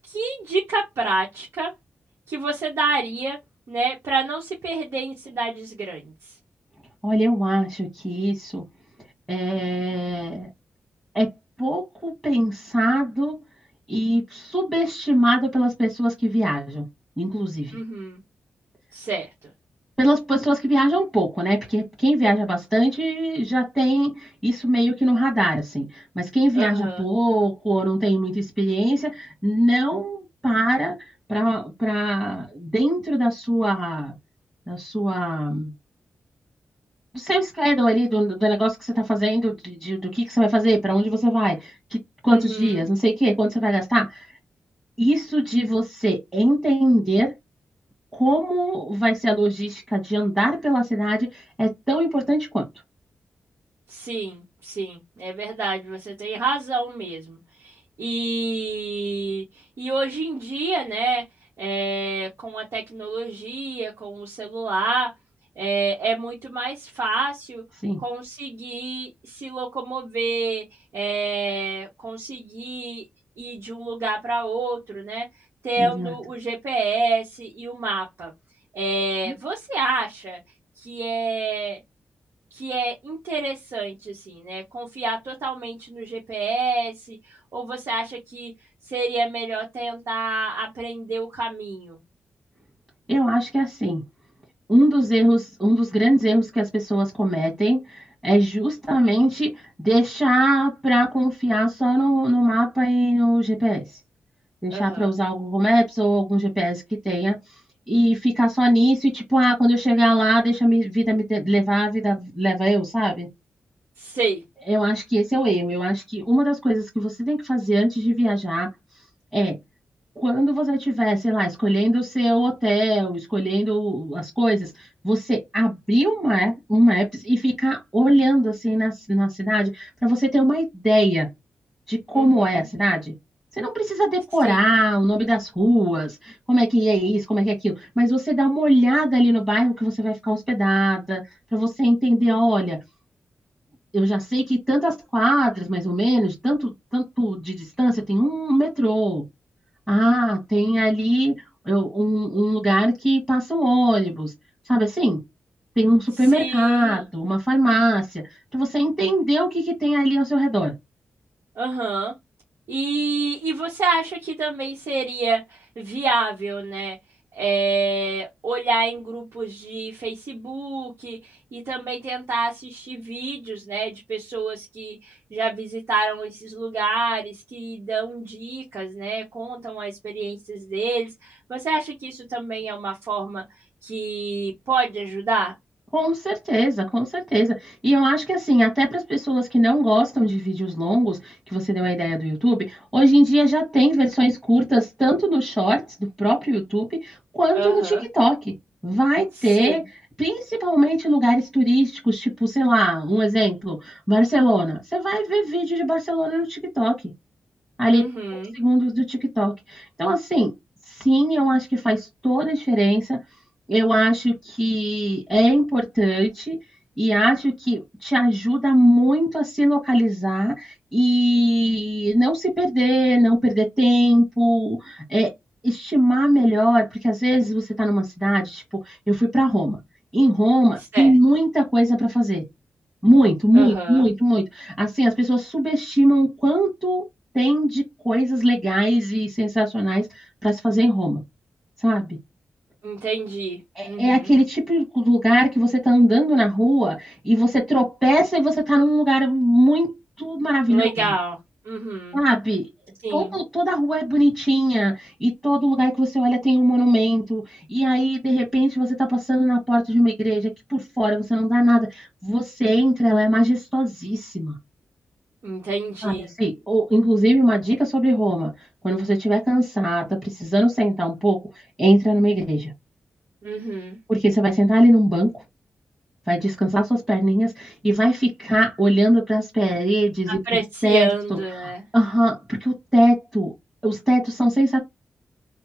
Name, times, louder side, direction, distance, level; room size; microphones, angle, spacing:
voice 1, 0.1-1.7 2.3-3.4 3.7-6.0 17.7-18.2 18.9-19.3 26.5-27.0 42.3-42.9 53.9-61.2 61.6-65.1 65.6-67.6 68.0-70.6 70.9-73.0 73.4-75.2 75.6-78.3 78.7-80.4 80.8-81.8 82.5-88.5 88.9-92.0 104.7-105.1 114.0-114.4 132.1-132.5 134.4-134.6 156.3-157.0 161.6-162.1 162.7-167.0 167.3-183.4 183.8-185.5 197.5-198.0 199.6-199.8 207.8-208.5 230.9-231.1 233.5-234.1 242.8-244.3 250.7-251.4 251.6-252.2 253.0-253.3 265.4-266.3 273.4-274.0 280.3-281.8, right 3 dB, 70° right, 1.0 m, -27 dB
voice 2, 7.0-8.6 9.3-10.5 11.1-11.3 11.6-13.4 13.9-16.8 17.2-17.8 20.0-31.0 31.3-34.1 34.7-35.7 37.1-42.0 42.2-44.2 45.0-47.3 48.1-52.6 67.8-68.0 75.8-76.1 93.1-94.0 94.7-103.8 104.6-107.4 107.9-113.3 114.7-118.7 119.3-119.6 120.1-131.3 131.9-133.1 133.6-141.2 141.5-142.8 143.9-149.2 149.9-154.3 154.7-155.2 155.8-158.2 158.5-160.7 185.9-195.9 196.2-198.5 198.8-199.8 200.2-207.0 207.8-208.0 208.3-210.5 210.9-213.2 213.7-216.6 217.0-225.3 225.6-229.8 230.1-232.4 233.0-237.1 237.3-240.0 240.4-241.2 241.8-242.2 243.7-251.1 252.1-252.7 253.1-264.6 266.0-268.5 268.8-271.5 271.8-272.7 274.1-275.3 276.3-280.4 280.8-283.5 283.8-284.8, right 1 dB, 5° right, 1.7 m, -20 dB
3.4 x 2.1 x 2.9 m
cardioid pair, 70°, 4 cm